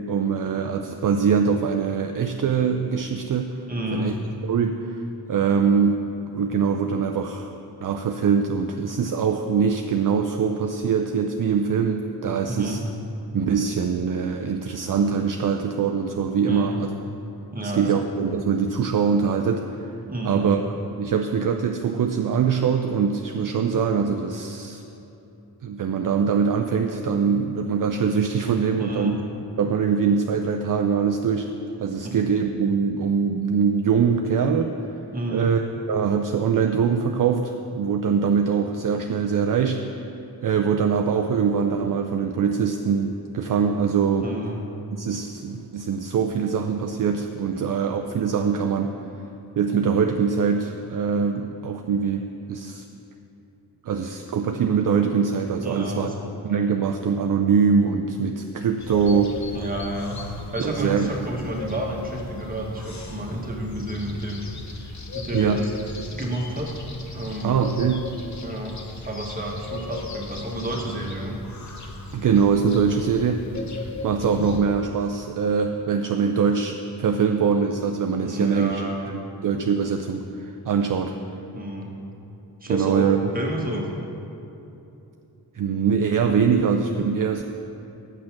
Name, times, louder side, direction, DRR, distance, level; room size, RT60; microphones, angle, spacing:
voice 1, 0.0-3.5 3.9-4.1 4.4-5.0 5.3-6.1 6.3-7.5 7.8-12.8 13.3-16.9 17.7-19.8 20.2-24.8 25.6-29.2 29.6-31.5 31.8-34.8 35.3-39.8 40.4-44.3 45.0-49.0 49.6-52.8 53.8-56.1 56.4-59.4 60.6-61.1 65.3-65.6 67.4-68.1 72.1-73.4 74.0-81.2 82.7-83.3 85.6-87.4, right 6 dB, 55° right, 5 dB, 0.4 m, -23 dB
voice 2, 3.7-4.1 12.5-12.8 16.4-16.8 17.5-18.0 20.1-20.5 28.8-29.1 32.0-32.1 35.1-35.5 44.2-44.6 55.6-56.1 59.5-60.2 60.5-64.4 65.1-65.7 66.1-66.7 67.1-67.6 68.4-68.7 69.0-71.4 72.9-73.0 78.2-79.1 81.5-81.9 82.6-84.2, right 1 dB, 20° right, -1 dB, 1.3 m, -30 dB
sound 1, 58.8-74.6, left 3 dB, 45° left, 0.9 m, -37 dB
7.7 x 6.4 x 5.9 m, 2.9 s
wide cardioid pair, 80°, 40 cm